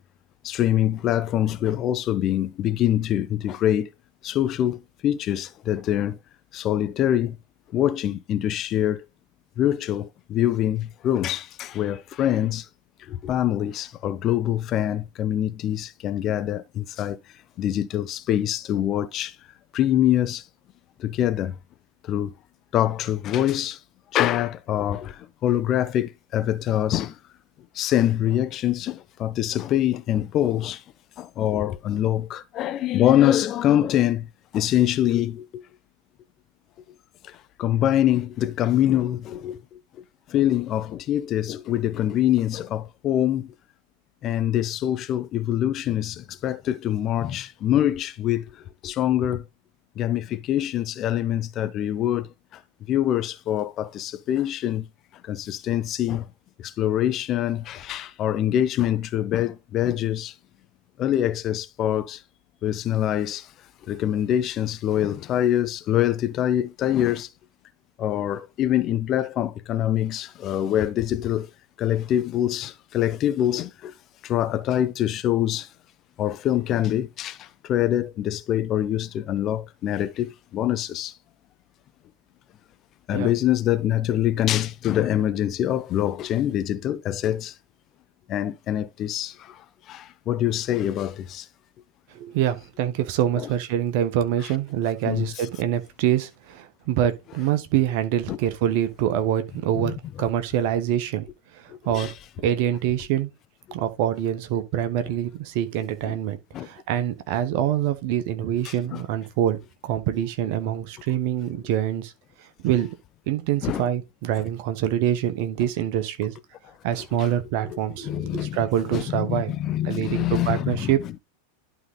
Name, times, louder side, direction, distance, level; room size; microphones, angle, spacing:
voice 1, 0.4-3.9 4.2-6.2 6.5-7.4 7.7-9.1 9.6-12.7 13.0-17.2 17.6-19.4 19.7-20.5 21.0-21.6 22.0-22.3 22.7-23.8 24.1-27.2 27.7-30.8 31.2-34.3 34.5-35.6 37.2-39.8 40.3-43.5 44.2-49.5 50.0-52.6 52.9-54.9 55.2-56.3 56.6-60.3 61.0-62.2 62.6-63.5 63.9-67.3 68.0-71.5 71.8-73.9 74.2-75.7 76.2-81.2 83.1-87.6 88.3-91.5 93.4-93.5 95.1-95.5 98.3-98.4 99.8-100.3 101.7-102.1 106.1-106.2 106.5-106.7 108.6-109.0 113.6-113.9 117.2-117.3 117.6-121.1, left 12 dB, 35° left, 0.5 m, -25 dB
voice 2, 92.1-101.2 101.5-102.1 102.4-103.3 103.7-112.1 112.6-112.9 113.3-116.3 116.8-119.5 119.8-121.2, right 11 dB, 45° right, 1.2 m, -25 dB
11.5 x 3.8 x 4.0 m
figure-of-eight pair, 90°, 0 cm